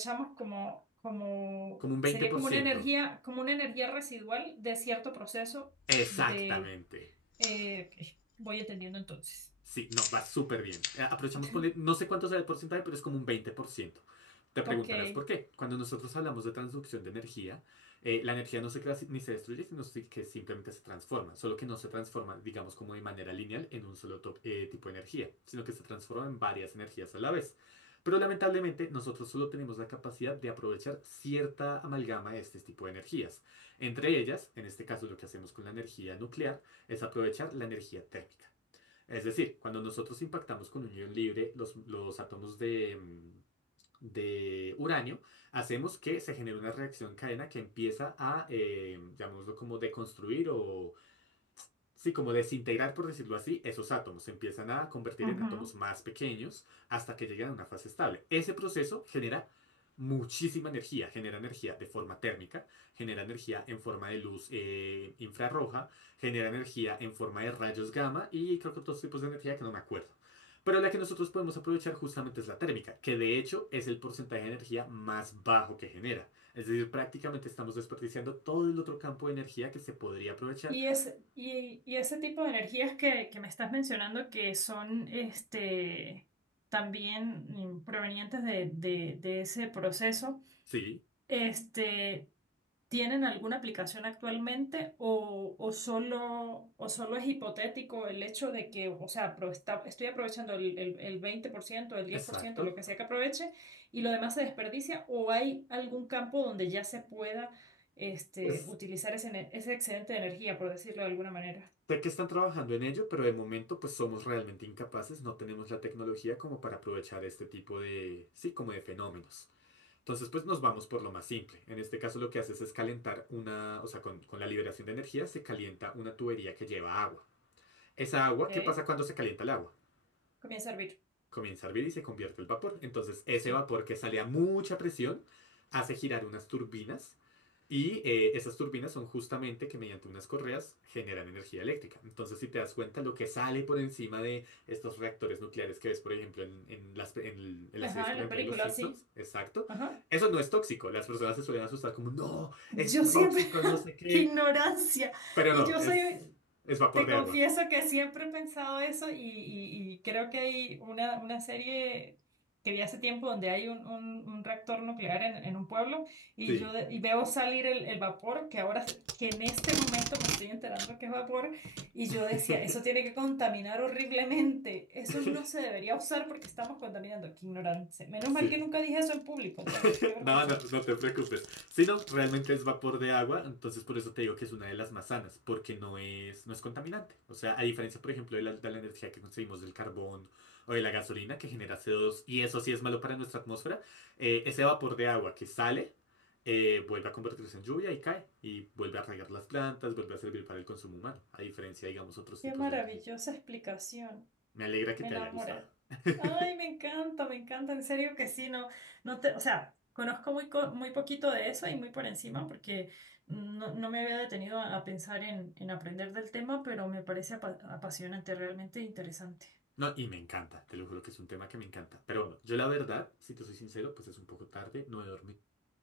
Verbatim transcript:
echamos como, como, como un veinte por ciento. Sería como una energía, como una energía residual de cierto proceso. Exactamente. De, eh, voy entendiendo entonces. Sí, no, va súper bien. Aprovechamos con, no sé cuánto será el porcentaje, pero es como un veinte por ciento. Te preguntarás okay. por qué. Cuando nosotros hablamos de transducción de energía, eh, la energía no se crea ni se destruye, sino que simplemente se transforma. Solo que no se transforma, digamos, como de manera lineal en un solo top, eh, tipo de energía, sino que se transforma en varias energías a la vez. Pero lamentablemente nosotros solo tenemos la capacidad de aprovechar cierta amalgama de este tipo de energías. Entre ellas, en este caso lo que hacemos con la energía nuclear, es aprovechar la energía térmica. Es decir, cuando nosotros impactamos con un ion libre los, los átomos de... de uranio, hacemos que se genere una reacción en cadena que empieza a, eh, llamémoslo como deconstruir o, sí, como desintegrar, por decirlo así, esos átomos. Se empiezan a convertir uh-huh. en átomos más pequeños hasta que llegan a una fase estable. Ese proceso genera muchísima energía. Genera energía de forma térmica, genera energía en forma de luz eh, infrarroja, genera energía en forma de rayos gamma y creo que otros tipos de energía que no me acuerdo. Pero la que nosotros podemos aprovechar justamente es la térmica, que de hecho es el porcentaje de energía más bajo que genera. Es decir, prácticamente estamos desperdiciando todo el otro campo de energía que se podría aprovechar. Y ese, y, y ese tipo de energías que, que me estás mencionando, que son este, también provenientes de, de, de ese proceso, sí. este, ¿tienen alguna aplicación actualmente o, o, solo, o solo es hipotético el hecho de que, o sea, está, estoy aprovechando el, el, el veinte por ciento, el diez por ciento, Exacto. lo que sea que aproveche, y lo demás se desperdicia, o hay algún campo donde ya se pueda este, pues, utilizar ese, ese excedente de energía, por decirlo de alguna manera? Sé que están trabajando en ello, pero de momento pues somos realmente incapaces, no tenemos la tecnología como para aprovechar este tipo de, sí, como de fenómenos. Entonces, pues nos vamos por lo más simple. En este caso lo que haces es calentar una... O sea, con, con la liberación de energía se calienta una tubería que lleva agua. Esa agua, okay. ¿qué pasa cuando se calienta el agua? Comienza a hervir. Comienza a hervir y se convierte en vapor. Entonces, ese vapor que sale a mucha presión hace girar unas turbinas. Y eh, esas turbinas son justamente que mediante unas correas generan energía eléctrica. Entonces, si te das cuenta, lo que sale por encima de estos reactores nucleares que ves, por ejemplo, en, en las, en, en las, Ajá, en la película, sí. Exacto. Ajá. Eso no es tóxico. Las personas se suelen asustar como, no, es yo tóxico, siempre... no sé qué. ¡Qué ignorancia! Pero no, yo soy... es, es vapor de agua. Te confieso que siempre he pensado eso y, y, y creo que hay una, una serie... que vi hace tiempo donde hay un, un, un reactor nuclear en, en un pueblo y sí. yo de, y veo salir el, el vapor, que ahora que en este momento me estoy enterando que es vapor, y yo decía, eso tiene que contaminar horriblemente, eso no se debería usar porque estamos contaminando. Qué ignorancia, menos mal sí. que nunca dije eso en público. no, no, no te preocupes, si no, realmente es vapor de agua, entonces por eso te digo que es una de las más sanas, porque no es, no es contaminante. O sea, a diferencia por ejemplo de la, de la energía que conseguimos del carbón o de la gasolina que genera C O dos, y eso sí es malo para nuestra atmósfera, eh, ese vapor de agua que sale eh, vuelve a convertirse en lluvia y cae, y vuelve a regar las plantas, vuelve a servir para el consumo humano, a diferencia, digamos, otros tipos de... Qué maravillosa explicación. Me alegra que me te haya gustado. Ay, me encanta, me encanta, en serio que sí, no, no te, o sea, conozco muy, muy poquito de eso y muy por encima porque no, no me había detenido a, a pensar en, en aprender del tema, pero me parece ap apasionante, realmente interesante. No, y me encanta, te lo juro que es un tema que me encanta. Pero bueno, yo la verdad, si te soy sincero, pues es un poco tarde, no he dormido,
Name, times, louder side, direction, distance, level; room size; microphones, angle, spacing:
voice 1, 0.0-1.8 2.1-5.7 6.1-6.7 7.4-8.1 8.4-9.5 11.4-11.7 14.7-15.2 55.2-55.7 80.7-86.2 86.7-90.4 91.3-92.3 92.9-111.7 128.5-128.8 130.4-130.9 133.5-133.6 147.8-149.0 149.7-150.0 152.7-153.8 154.1-156.2 157.0-162.2 162.6-179.8 180.3-180.5 202.4-204.3 205.0-205.7 206.2-219.5, right 1 dB, 15° right, 0.6 m, -36 dB
voice 2, 1.8-2.9 5.9-7.1 9.7-38.2 39.1-43.4 44.0-50.9 51.6-51.7 52.0-59.5 60.0-76.3 76.5-80.8 90.7-91.0 102.1-102.7 108.4-108.6 111.9-119.4 119.8-127.2 127.8-129.7 131.3-137.1 137.7-149.8 150.1-153.3 153.5-154.3 155.4-155.9 156.6-157.3 166.5-166.7 172.1-172.6 175.1-175.4 178.4-178.6 179.7-195.9 196.5-202.8 204.5-205.6 206.0-206.4 219.8-225.3, left 2 dB, 60° left, 0.9 m, -36 dB
sound 1, 5.6-7.8 8.2-8.6 8.9-12.2, left 11 dB, 45° left, 0.4 m, -39 dB
Packing tape duct tape, 168.8-170.4 170.8-170.9 171.6-171.9 173.1-173.3 174.0-174.1 174.7-174.8 176.4-176.7 177.7-177.8 178.2-178.3 178.8-182.7, right 7 dB, 60° right, 0.6 m, -38 dB
4.3 x 2.8 x 3.6 m
head